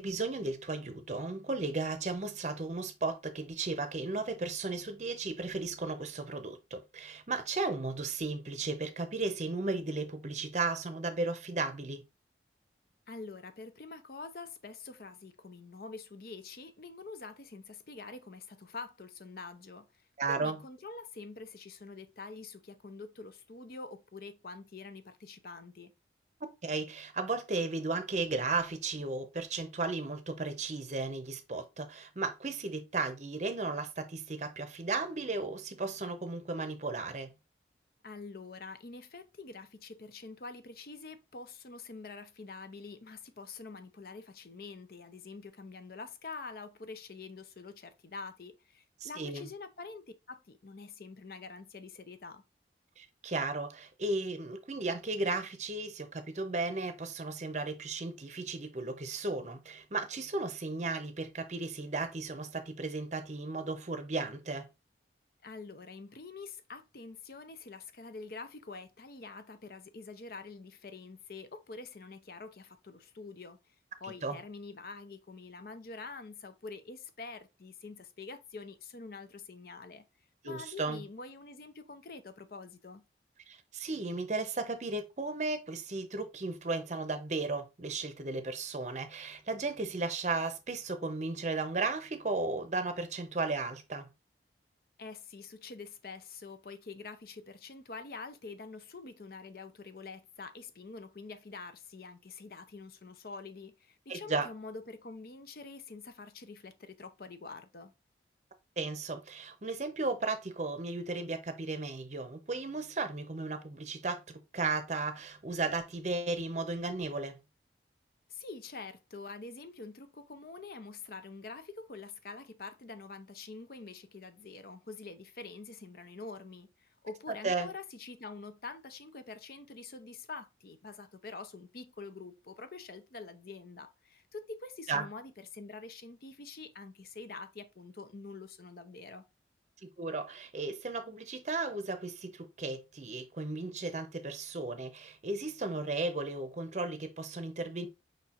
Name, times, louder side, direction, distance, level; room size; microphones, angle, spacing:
voice 1, 0.0-12.0 20.2-20.6 26.6-37.3 49.0-49.5 53.0-64.7 74.2-74.4 80.4-81.0 83.5-94.1 104.1-104.5 108.8-117.4 127.4-127.7 134.9-135.0 139.8-147.9, right 3 dB, 40° right, 0.7 m, -35 dB
voice 2, 13.1-19.9 20.3-25.9 38.0-52.4 65.4-73.6 74.0-80.0 80.4-83.0 95.0-107.9 118.3-139.2, left 4 dB, 55° left, 0.6 m, -46 dB
5.1 x 4.3 x 2.4 m
head